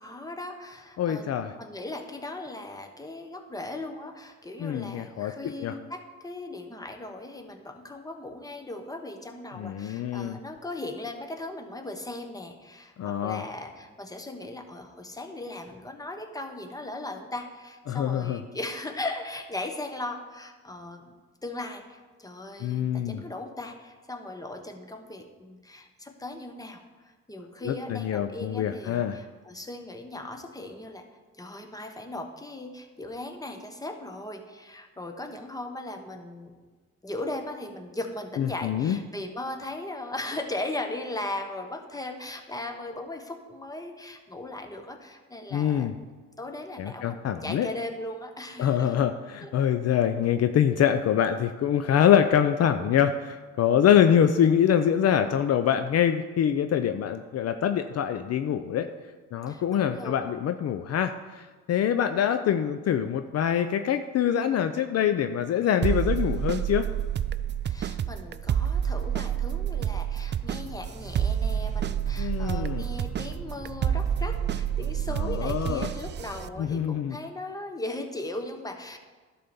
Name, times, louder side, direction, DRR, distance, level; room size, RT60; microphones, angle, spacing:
voice 1, 0.0-1.3 1.6-21.1 21.4-31.1 31.3-36.5 37.0-45.9 46.4-48.9 49.4-49.5 59.5-60.3 67.6-79.0, left 2 dB, 10° left, 5 dB, 1.1 m, -38 dB
voice 2, 1.0-1.5 4.6-5.8 9.6-10.4 13.0-13.4 17.9-18.4 22.6-23.2 27.6-29.2 38.4-39.0 45.5-45.9 46.8-47.7 48.6-58.9 59.3-66.9 72.2-72.9 75.1-75.9 76.6-77.2, left 9 dB, 55° left, 9 dB, 0.5 m, -25 dB
sound 1, 65.8-76.5, right 9 dB, 40° right, 0.4 m, -29 dB
sound 2, 70.6-76.8, right 1 dB, 10° right, 1.4 m, -45 dB
11.0 x 4.3 x 6.9 m, 1.4 s
cardioid pair, 90°, 30 cm